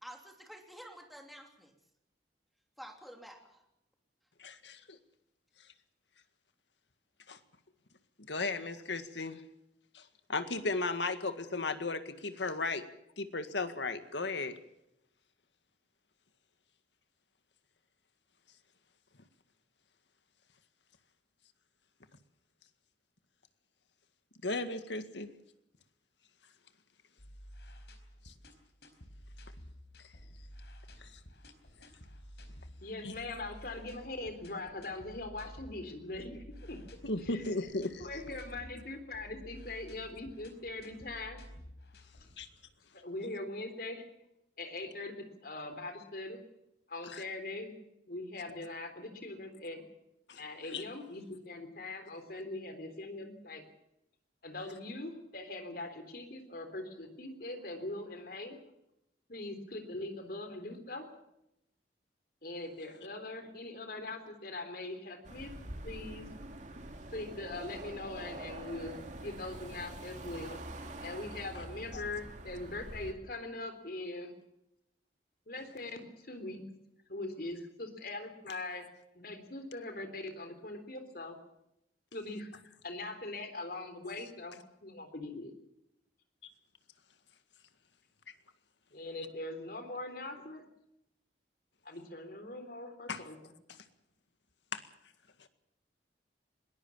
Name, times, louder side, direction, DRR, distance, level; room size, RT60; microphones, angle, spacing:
voice 1, 0.0-1.7 2.8-3.6, equal, ahead, 2 dB, 3.1 m, -50 dB
voice 2, 4.4-5.0 7.3-7.4 8.3-9.4 9.9-12.8 13.2-14.6 24.4-25.3 28.3-28.4 31.0-31.2 33.0-33.2 37.0-38.2 42.4-42.5 47.0-47.2 50.3-50.9 71.5-71.6 71.9-72.0 78.5-78.6 84.0-84.1 86.4-86.5 93.1-93.2 93.7-93.8 94.7-94.8, left 3 dB, 90° left, 9 dB, 1.9 m, -36 dB
sound 1, 27.2-42.8, equal, 70° left, 4.5 m, -52 dB
voice 3, 32.8-36.8 37.3-37.4 38.0-41.4 43.0-44.1 44.6-45.1 45.4-46.4 46.9-47.7 48.1-49.9 50.3-53.7 54.4-58.6 59.3-61.1 62.4-65.5 65.8-66.3 67.1-70.6 71.0-74.3 75.5-76.6 77.1-78.9 79.2-81.4 82.1-82.5 82.8-84.6 84.8-85.5 88.9-90.6 91.9-93.4, left 2 dB, 55° left, 8 dB, 3.7 m, -41 dB
sound 2, 65.2-73.1, right 1 dB, 45° right, 2.5 m, -45 dB
21.5 x 20.0 x 7.2 m, 0.84 s
head